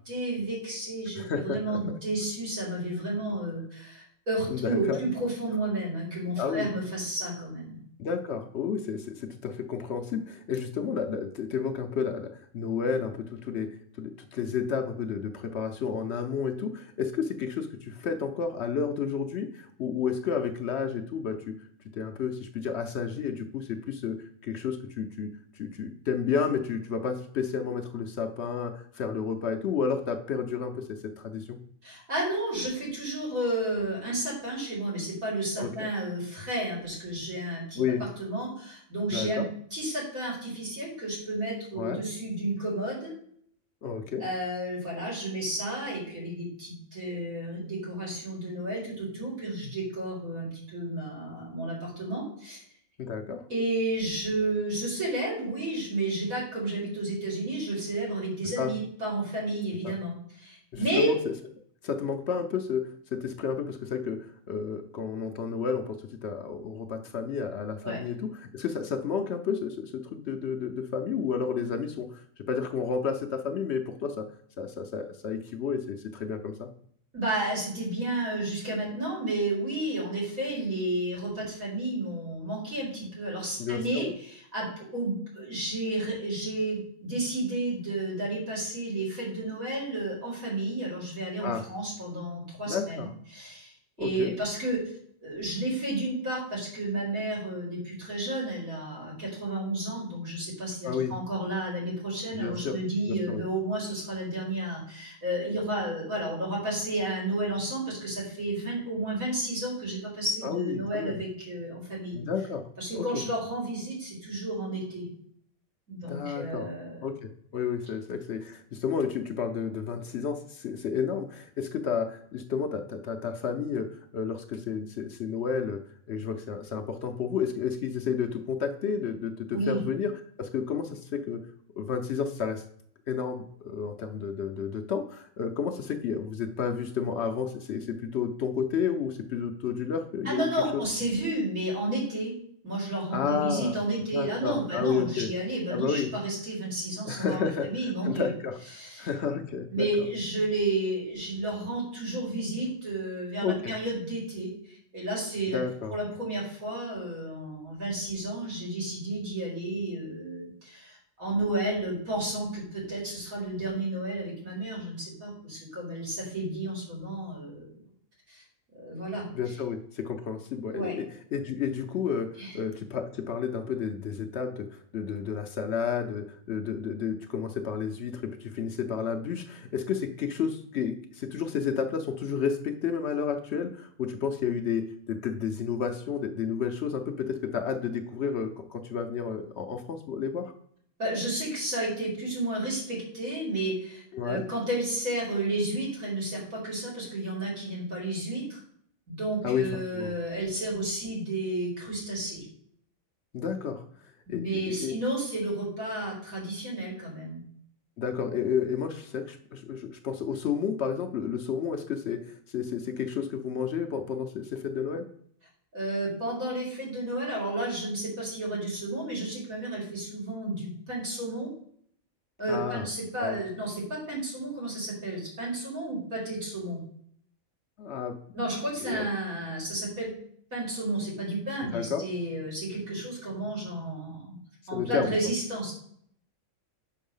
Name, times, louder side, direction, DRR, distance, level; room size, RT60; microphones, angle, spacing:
voice 1, 0.1-7.8 31.8-43.1 44.2-52.6 53.5-61.2 67.8-68.0 77.1-93.7 94.0-94.8 95.2-112.2 112.8-115.1 115.9-117.1 129.5-129.8 140.2-142.3 142.6-148.3 148.8-149.1 149.7-155.6 155.9-167.7 168.3-168.4 168.7-169.3 170.7-170.9 172.4-172.5 191.0-198.6 199.1-202.4 204.3-207.4 215.7-221.5 222.4-226.8 228.3-230.1 230.5-234.4 234.7-235.7, right 1 dB, 90° right, -5 dB, 3.1 m, -32 dB
voice 2, 1.2-1.8 4.5-5.0 6.4-6.7 8.0-13.7 14.0-21.5 21.9-24.2 24.4-31.6 35.6-35.7 37.8-38.0 39.1-39.4 41.8-42.0 43.8-44.2 53.0-53.4 58.6-58.7 59.8-59.9 60.7-61.2 61.8-66.0 66.2-72.2 72.5-74.3 74.6-76.7 83.6-84.1 91.4-91.6 92.7-93.1 94.0-94.3 100.8-101.1 102.3-102.8 103.1-103.4 110.4-111.2 112.1-112.6 112.9-113.2 116.0-116.7 117.0-125.8 126.1-130.1 130.4-131.4 131.8-132.6 133.1-140.8 143.1-143.8 144.1-145.3 145.7-146.1 147.0-148.6 149.0-149.9 153.4-153.7 155.5-156.0 169.3-171.1 171.3-174.7 174.9-190.5 194.1-194.4 199.4-199.7 199.9-200.1 203.3-203.8 204.3-204.9 208.0-215.1 222.5-222.9 223.2-223.4 227.8-228.1 228.8-229.1 231.7-232.0 234.7-235.1, left 6 dB, 60° left, 5 dB, 0.8 m, -31 dB
5.5 x 4.7 x 5.4 m, 0.65 s
omnidirectional pair, 1.4 m